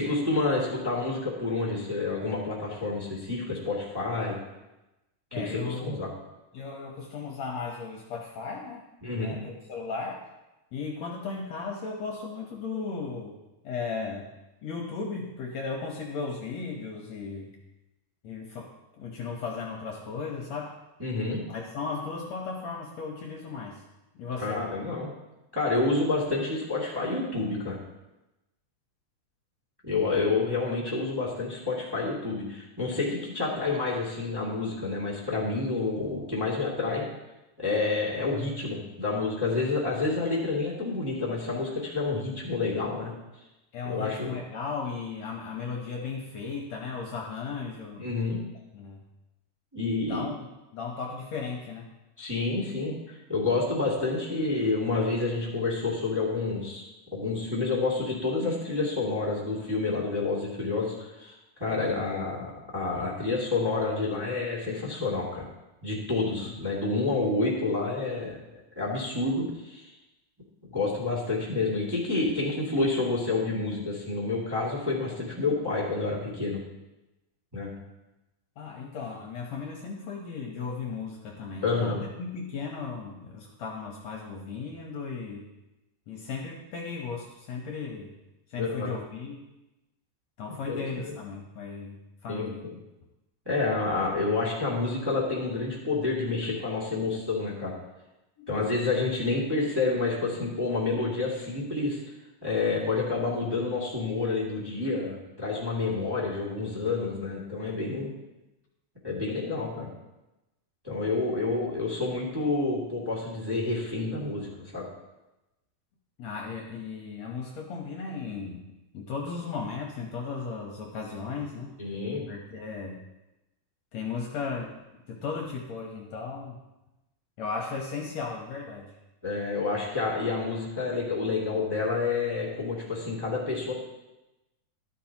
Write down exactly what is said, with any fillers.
Você costuma escutar música por onde? Se é alguma plataforma específica, Spotify? Que é, você eu, costuma usar? Eu, eu costumo usar mais o Spotify, né? Uhum. né pelo celular. E quando estou em casa eu gosto muito do é, YouTube, porque daí eu consigo ver os vídeos e, e fa continuo fazendo outras coisas, sabe? Uhum. Mas são as duas plataformas que eu utilizo mais. E você? Ah, legal. Cara, eu uso bastante Spotify e YouTube, cara. Eu, eu realmente eu uso bastante Spotify e YouTube. Não sei o que, que te atrai mais assim na música, né? Mas pra mim o, o que mais me atrai é, é o ritmo da música. Às vezes, às vezes a letra nem é tão bonita, mas se a música tiver um ritmo legal, né? É um eu ritmo acho... legal e a, a melodia é bem feita, né? Os arranjos. Uhum. E... Dá, um, dá um toque diferente, né? Sim, sim. Eu gosto bastante. Uma vez a gente conversou sobre alguns, alguns filmes. Eu gosto de todas as trilhas sonoras do filme lá do Velozes e Furiosos. Cara, a, a trilha sonora de lá é sensacional, cara. De todos, né? Do um ao oito lá é, é absurdo. Gosto bastante mesmo. E que, que, quem que influenciou você a ouvir música? Assim, no meu caso foi bastante o meu pai quando eu era pequeno, né? Ah, então, a minha família sempre foi de, de ouvir música também. Então, Aham. desde pequeno eu escutava meus pais ouvindo e, e sempre peguei gosto, sempre, sempre fui de Aham. ouvir. Então foi deles também, foi família. Sim. É, a- eu acho que a música ela tem um grande poder de mexer com a nossa emoção, né, cara? Então, às vezes a gente nem percebe, mas, tipo assim, pô, uma melodia simples é, pode acabar mudando o nosso humor ali do dia, traz uma memória de alguns anos, né? Então é bem, é bem legal, cara. Então eu, eu, eu sou muito, pô, posso dizer, refém da música, sabe? Ah, e, e a música combina em, em todos os momentos, em todas as ocasiões, né? Sim. Porque tem música de todo tipo hoje, então eu acho essencial, é verdade. É, eu acho que a, e a música, é legal- o legal dela é como, tipo assim, cada pessoa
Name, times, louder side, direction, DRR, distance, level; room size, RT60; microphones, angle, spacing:
voice 1, 0.0-4.4 5.3-6.1 9.0-9.3 21.0-21.4 24.4-25.1 25.5-27.8 29.8-37.0 37.6-43.1 43.8-44.4 48.0-48.4 49.7-50.3 52.2-56.8 57.1-65.4 65.8-68.4 68.7-69.9 70.7-76.6 77.5-77.7 81.6-82.0 88.5-88.9 90.7-91.1 92.3-92.7 93.4-97.7 98.5-102.0 102.4-108.1 109.0-109.9 110.8-114.9 121.8-122.3 129.2-133.7, left 3 dB, 10° right, -5 dB, 1.7 m, -29 dB
voice 2, 5.3-6.0 6.5-8.9 9.2-10.2 10.7-13.4 13.6-14.3 14.6-17.5 18.2-18.7 19.0-20.8 21.5-23.8 24.2-24.6 40.1-40.2 43.7-48.1 48.7-49.0 50.0-50.5 50.7-51.9 78.6-85.5 86.1-88.1 88.5-89.5 90.4-92.6 98.4-98.5 116.2-118.6 118.9-121.8 122.3-123.0 123.9-124.8 125.1-126.6 127.4-129.0, left 5 dB, 65° left, 0 dB, 2.0 m, -36 dB
13.0 x 12.0 x 2.9 m, 0.99 s
omnidirectional pair, 3.8 m